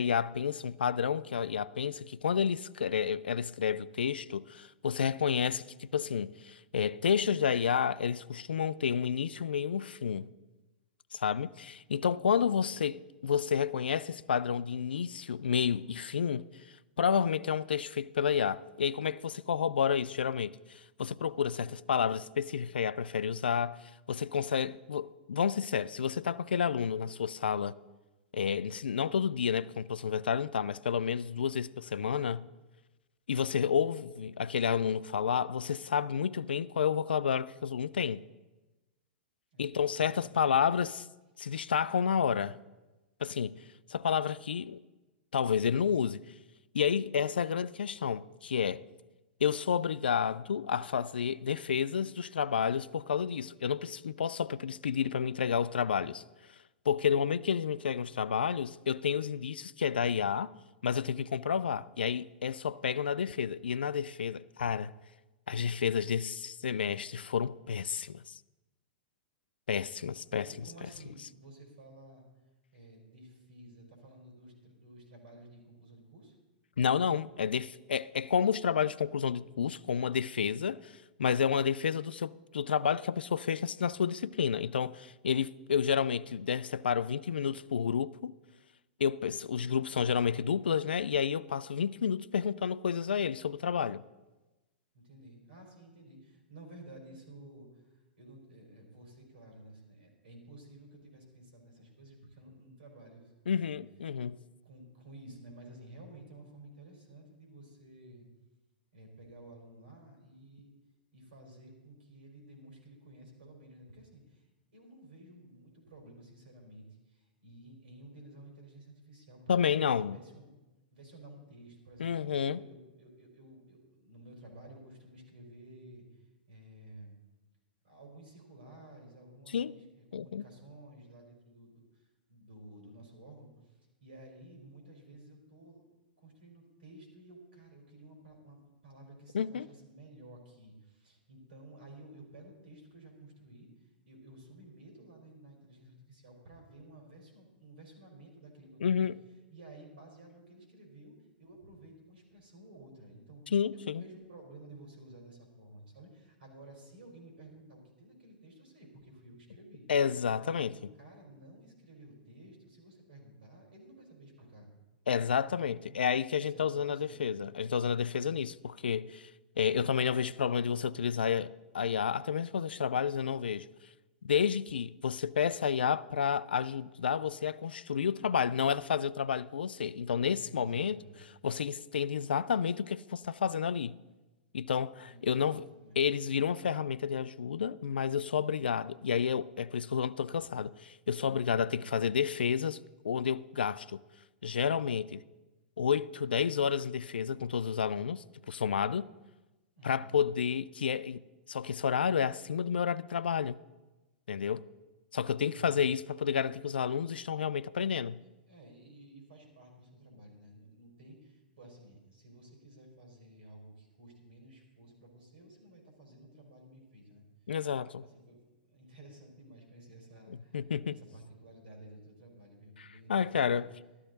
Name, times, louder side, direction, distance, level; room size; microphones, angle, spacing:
voice 1, 0.0-10.3 11.1-16.5 17.0-23.8 24.1-27.7 28.3-32.4 33.3-38.2 39.6-41.1 41.4-42.6 43.2-43.5 43.9-44.8 45.3-46.2 46.7-48.8 49.4-56.2 56.9-60.5 60.8-64.9 65.5-68.3 69.7-70.5 76.8-88.3 89.0-94.0 103.5-104.4 119.5-120.2 122.0-122.6 129.5-129.7 130.1-130.4 139.3-139.7 148.8-149.2 153.5-154.0 159.9-160.7 165.1-169.3 169.6-173.7 174.2-181.0 181.4-184.0 184.5-185.6 186.0-192.8 193.0-194.0 194.4-195.2 195.8-199.1 199.8-201.2 201.5-203.6 204.3-204.6 205.1-208.2 217.5-218.0 220.5-220.9 223.1-223.7, left 7 dB, 70° left, 0.3 m, -30 dB
voice 2, 12.3-12.9 39.5-40.4 41.4-41.5 44.0-44.4 70.3-72.2 72.7-76.3 94.9-103.8 104.6-108.2 108.9-110.7 111.1-120.5 120.9-122.1 122.5-127.2 127.8-135.8 136.2-149.1 149.5-159.8 160.2-164.7 165.0-166.0 166.5-167.3 180.4-181.2 185.0-186.0 191.6-192.0 199.7-200.3 205.5-205.8 208.2-217.2 218.0-218.4 218.7-223.6, right 1 dB, 70° right, 4.6 m, -53 dB
13.0 x 13.0 x 4.0 m
figure-of-eight pair, 100°, 6 cm